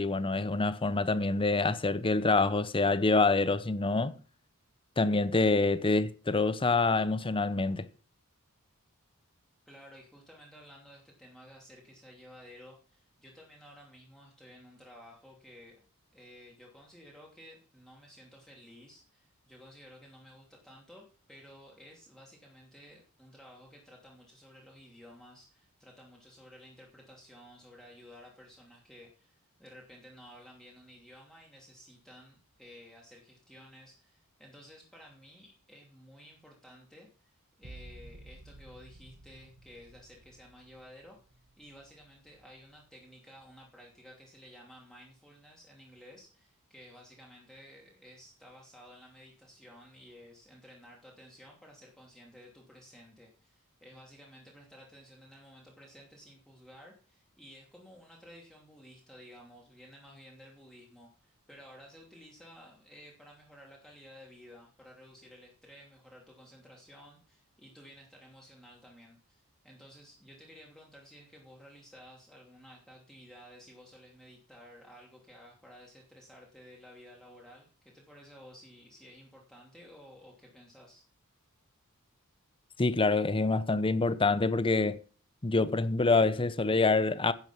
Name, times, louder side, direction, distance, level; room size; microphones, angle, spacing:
voice 1, 0.0-4.2 5.0-7.9 82.8-85.0 85.4-87.3, left 3 dB, 25° left, 0.7 m, -26 dB
voice 2, 9.7-15.8 16.1-81.0, equal, 5° left, 2.8 m, -54 dB
sound 1, 37.6-43.1 43.5-44.1, right 1 dB, 80° right, 1.7 m, -54 dB
10.5 x 9.4 x 5.9 m
head